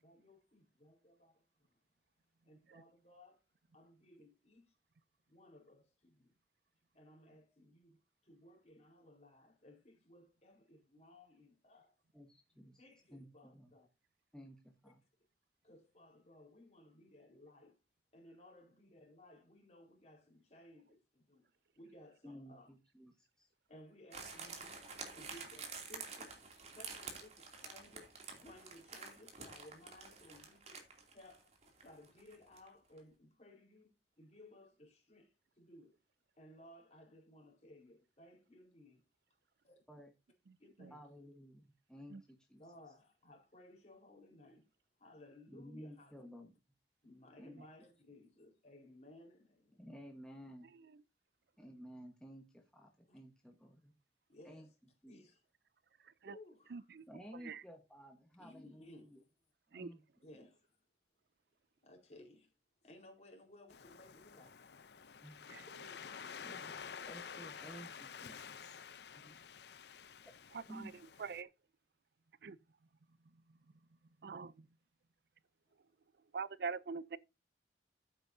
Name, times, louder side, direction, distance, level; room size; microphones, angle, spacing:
voice 1, 0.0-1.8 2.4-3.4 3.7-4.7 5.3-6.3 6.9-8.0 8.2-12.0 12.8-13.9 14.8-14.9 15.6-17.8 18.1-21.5 21.7-22.7 23.7-24.7 25.1-26.3 26.7-27.3 27.6-30.8 31.1-31.4 31.8-35.9 36.4-39.0 39.6-39.8 40.6-41.2 42.6-44.7 45.0-46.1 47.0-49.9 53.1-53.2 54.3-54.7 55.1-55.4 56.3-56.9 58.4-59.3 60.2-60.8 61.8-62.5 62.8-64.7 65.7-66.7 67.6-67.7 69.1-69.7, left 1 dB, 40° left, 4.1 m, -60 dB
voice 2, 12.1-12.8 13.1-13.7 14.3-15.0 22.2-23.5 39.9-40.1 40.9-42.6 45.5-46.5 47.4-47.6 49.8-50.7 51.6-53.9 54.4-54.7 55.0-55.2 57.1-59.2 59.7-60.0 65.2-65.4 66.4-66.7 67.1-68.7 70.7-70.9, equal, 5° left, 1.2 m, -54 dB
sound 1, 24.1-32.7 33.0-33.1, right 4 dB, 40° right, 2.8 m, -49 dB
voice 3, 40.5-40.9 42.1-42.2 50.7-51.0 56.2-56.3 56.7-57.0 57.3-57.6 59.7-59.9 65.5-65.6 70.5-70.9 71.2-71.5 72.4-72.6 74.2-74.7 76.3-77.2, right 5 dB, 60° right, 0.4 m, -44 dB
Waves surf, 63.7-71.4, left 6 dB, 65° left, 0.6 m, -50 dB
14.5 x 8.2 x 2.7 m
head